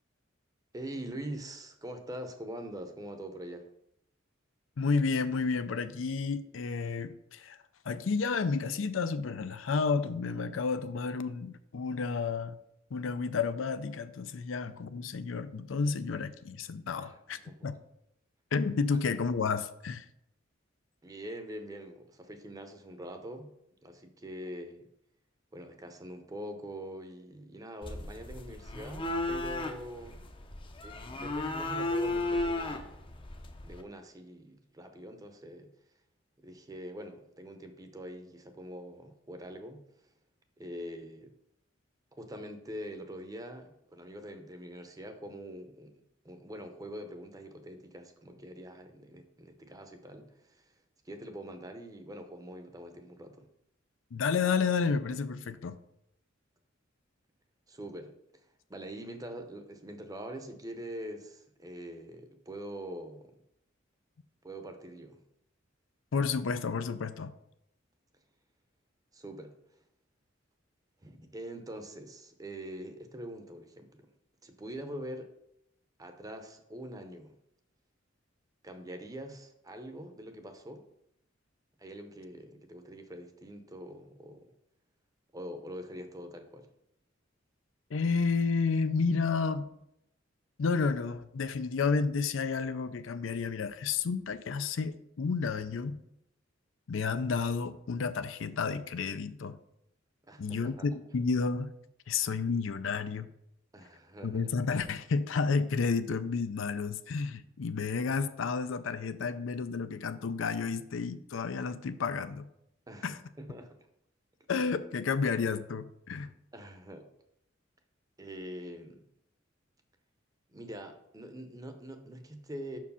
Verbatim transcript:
Hey Luis, ¿cómo estás? ¿Cómo andas? ¿Cómo va todo por allá? Muy bien, muy bien. Por aquí, eh, aquí ya en mi casita, súper relajado. to- Me, me acabo de tomar un, una, una agüita aromática, entonces ya como un señor, como todo un señor aquí sentado. ¿Y tú qué? ¿Cómo vas? Bien, bien, bien. O sea, fui al gimnasio hace un rato, así que, bueno, descansando un poco y, y nada, bueno, mañana tengo universidad, pero eh, después del gimnasio no puedo volver de, de una así rápido, entonces dije, bueno, tengo un tiempito ahí, quizá podemos jugar algo. Eh, Justamente el otro día, con amigos de, de mi universidad, jugamos un, un- bueno, un juego de preguntas hipotéticas, como qué harías en, en- en este caso y tal. Si quieres te lo puedo mandar y bueno, jugamos y matamos el tiempo un rato. Dale, dale, dale, me parece perfecto. Súper. Vale, ahí mientras, mientras lo abres, si quieres, eh, puedo, puedo partir yo. Por supuesto, por supuesto. Súper. Entonces, eh, esta pregunta, por ejemplo, si pudieras volver atrás un año, ¿cambiarías algo de lo que pasó? ¿Hay algo que, que te gustaría que fuera distinto o, o- o lo dejarías todo tal cual? Eh, mira. No, no, no. Definitivamente si hay algo que cambiaría. Mira, resulta que hace un año me han dado una tarjeta de crédito y yo he sentido que soy millonario con esa tarjeta de crédito en mis manos y me he gastado esa tarjeta en menos de lo que canta un gallo, ¿viste? Y todavía la estoy pagando. ¿Qué cambiarías tú? Eh, Mira, no, no, no, no es que esté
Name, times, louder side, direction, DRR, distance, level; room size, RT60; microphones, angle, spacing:
voice 1, 0.7-3.7 17.0-17.6 21.0-23.5 23.8-24.9 25.5-30.3 30.8-33.0 33.6-35.7 36.4-39.8 40.6-41.3 42.2-45.9 46.2-50.6 51.0-53.5 57.7-58.1 58.7-63.4 64.4-65.2 69.1-69.6 71.0-74.1 74.4-75.3 76.0-77.3 78.6-80.8 81.8-84.5 85.3-86.7 100.3-100.8 103.7-104.5 112.9-113.9 116.5-117.1 118.2-119.0 120.5-122.8, equal, 20° right, 7 dB, 0.7 m, -44 dB
voice 2, 4.8-7.6 7.9-12.6 12.9-17.8 18.5-20.1 54.1-55.8 66.1-67.3 87.9-89.7 90.6-96.0 96.9-99.6 100.4-101.7 102.1-103.3 104.2-112.5 113.0-113.2 114.5-116.3, left 5 dB, 85° left, 12 dB, 0.5 m, -31 dB
sound 1, 27.8-33.8, left 2 dB, 25° left, 0.6 m, -34 dB
6.0 x 4.6 x 5.5 m, 0.78 s
head